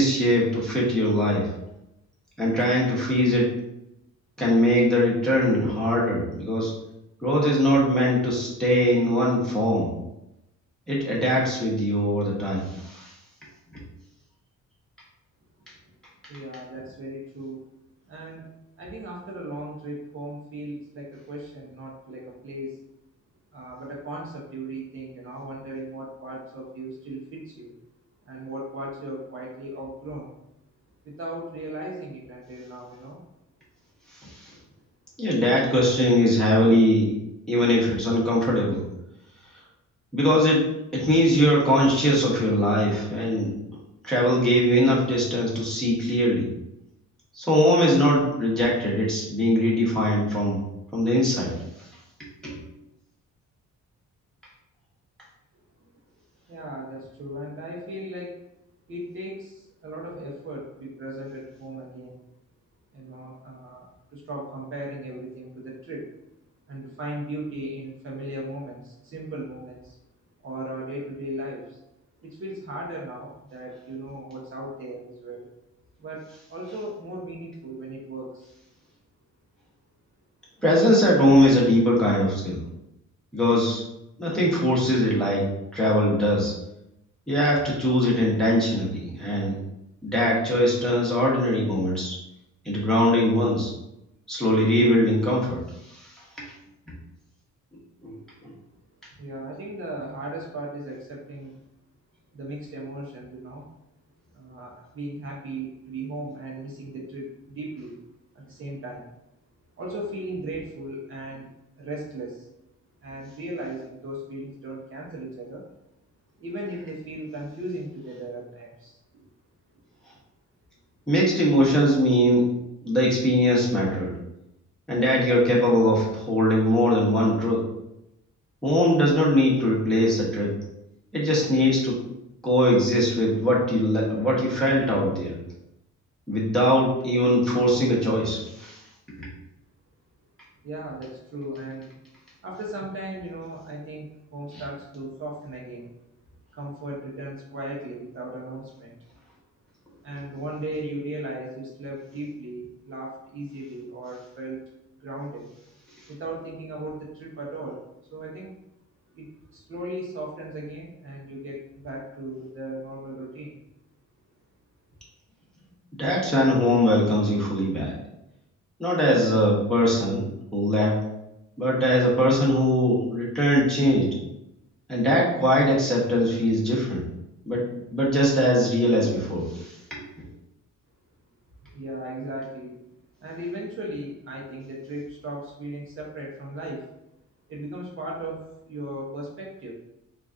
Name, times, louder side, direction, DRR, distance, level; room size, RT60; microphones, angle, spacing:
voice 1, 0.0-1.5 2.4-3.5 4.4-6.7 7.2-9.9 10.9-13.2 13.7-13.8 34.1-34.6 35.2-37.1 37.5-38.8 39.5-39.6 40.1-43.5 44.0-46.5 47.3-50.6 50.9-51.9 52.2-52.6 80.6-82.7 83.3-83.8 84.2-85.5 85.7-86.5 87.3-89.5 90.0-92.2 92.6-93.7 94.3-96.5 96.9-97.0 98.0-98.6 121.1-122.5 122.8-124.1 124.9-127.6 128.6-130.5 131.1-132.0 132.4-135.4 136.3-138.8 139.1-139.3 144.5-144.6 156.0-156.1 166.0-167.9 168.8-170.2 170.5-171.0 171.6-174.1 174.9-177.0 177.4-177.7 177.9-180.2, equal, ahead, -7 dB, 1.1 m, -21 dB
voice 2, 16.3-17.6 18.1-18.5 18.8-22.8 23.5-27.7 28.2-30.3 31.0-33.2 55.8-55.9 56.5-58.4 58.9-62.2 62.9-66.1 66.7-70.0 70.4-71.8 72.2-75.5 76.0-78.5 99.2-101.6 102.3-103.6 104.3-108.0 108.3-109.1 109.8-112.5 113.0-115.6 116.4-119.0 140.6-141.9 142.4-145.9 146.5-148.9 150.0-154.6 155.0-155.5 156.1-157.8 158.1-158.5 159.1-163.5 181.7-182.8 183.2-186.8 187.5-189.7, right 1 dB, 40° right, -3 dB, 0.8 m, -37 dB
3.9 x 2.5 x 3.6 m, 0.85 s
cardioid pair, 150°, 31 cm